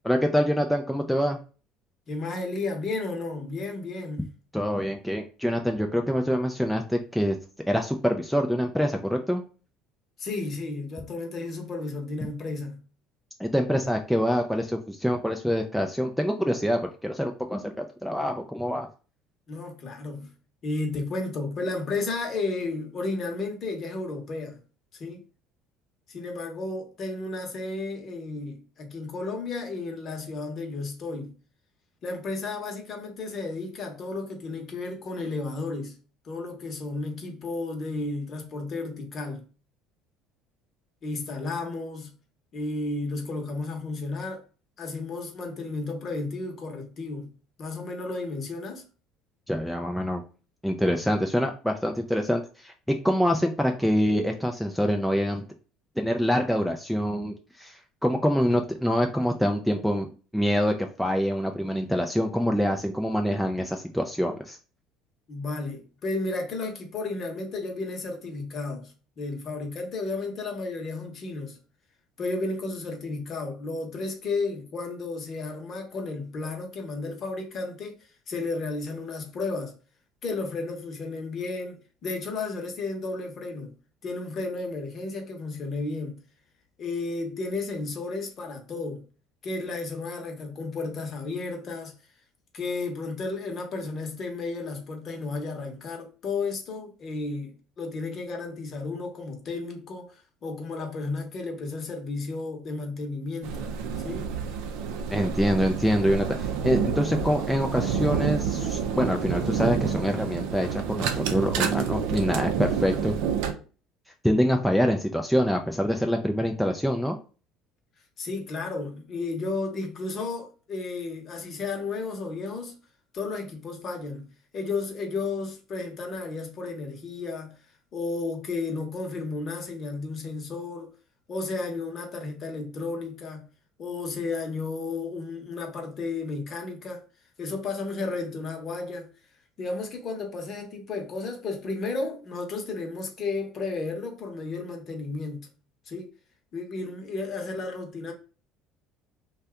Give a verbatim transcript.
Hola, ¿qué tal, Jonathan? ¿Cómo te va? ¿Qué más, Elías? ¿Bien o no? Bien, bien. Todo bien, ¿qué? Jonathan, yo creo que me tú me mencionaste que eras supervisor de una empresa, ¿correcto? Sí, sí, yo actualmente soy supervisor de una empresa. ¿Esta empresa a qué va? ¿Cuál es su función? ¿Cuál es su dedicación? Tengo curiosidad porque quiero saber un poco acerca de tu trabajo, ¿cómo va? No, claro. Y te cuento, pues la empresa eh, originalmente ella es europea, ¿sí? Sin embargo, tengo una sede eh, aquí en Colombia y en la ciudad donde yo estoy. La empresa básicamente se dedica a todo lo que tiene que ver con elevadores, todo lo que son equipos de transporte vertical. Instalamos, eh, los colocamos a funcionar, hacemos mantenimiento preventivo y correctivo. ¿Más o menos lo dimensionas? Ya, ya, más o menos interesante, suena bastante interesante. ¿Y cómo hacen para que estos ascensores no llegan a t- tener larga duración? ¿Cómo, cómo no, te- no es como te da un tiempo miedo de que falle una primera instalación? ¿Cómo le hacen? ¿Cómo manejan esas situaciones? Vale, pues mira que los equipos originalmente ellos vienen certificados del fabricante, obviamente la mayoría son chinos, pero ellos vienen con su certificado. Lo otro es que cuando se arma con el plano que manda el fabricante, se le realizan unas pruebas, que los frenos funcionen bien. De hecho, los asesores tienen doble freno, tiene un freno de emergencia que funcione bien, eh, tiene sensores para todo, que el asesor va a arrancar con puertas abiertas, que de pronto el- una persona esté en medio de las puertas y no vaya a arrancar. Todo esto eh, lo tiene que garantizar uno como técnico o como la persona que le presta el servicio de mantenimiento, ¿sí? Entiendo, entiendo, Jonathan. Eh, Entonces, co- en ocasiones, bueno, al final tú sabes que son herramientas hechas por nosotros los humanos y nada es perfecto. Tienden a fallar en situaciones, a pesar de ser la primera instalación, ¿no? Sí, claro. Y yo, incluso eh, así sean nuevos o viejos, todos los equipos fallan. Ellos, ellos presentan averías por energía o que no confirmó una señal de un sensor o se dañó una tarjeta electrónica o se dañó un- una parte mecánica. Eso pasa, no se reventó una guaya. Digamos que cuando pasa ese tipo de cosas, pues primero nosotros tenemos que preverlo por medio del mantenimiento, ¿sí? Y, y- y hacer la rutina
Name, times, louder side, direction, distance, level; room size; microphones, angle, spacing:
voice 1, 0.0-1.4 4.5-7.4 7.7-9.4 13.4-18.9 49.5-50.2 50.6-55.4 56.0-60.1 60.3-64.6 105.1-113.2 114.2-117.2, equal, ahead, 0.3 m, -25 dB
voice 2, 2.1-4.3 10.2-12.8 19.5-20.3 20.6-24.6 24.9-25.2 26.1-31.3 32.0-36.0 36.2-39.4 41.0-42.1 42.5-44.4 44.8-47.3 47.6-48.8 65.3-71.6 72.2-79.7 80.2-83.7 84.0-86.2 86.8-89.0 89.4-91.9 92.5-103.7 104.0-104.3 118.2-122.7 123.1-124.3 124.5-127.5 127.9-130.9 131.3-133.5 133.8-137.0 137.4-139.1 139.6-145.5 145.9-146.1 146.5-148.1, left 3 dB, 40° left, 0.9 m, -33 dB
sound 1, 103.4-113.5, right 7 dB, 75° right, 0.5 m, -29 dB
2.7 x 2.3 x 3.4 m
cardioid pair, 130°, 0 cm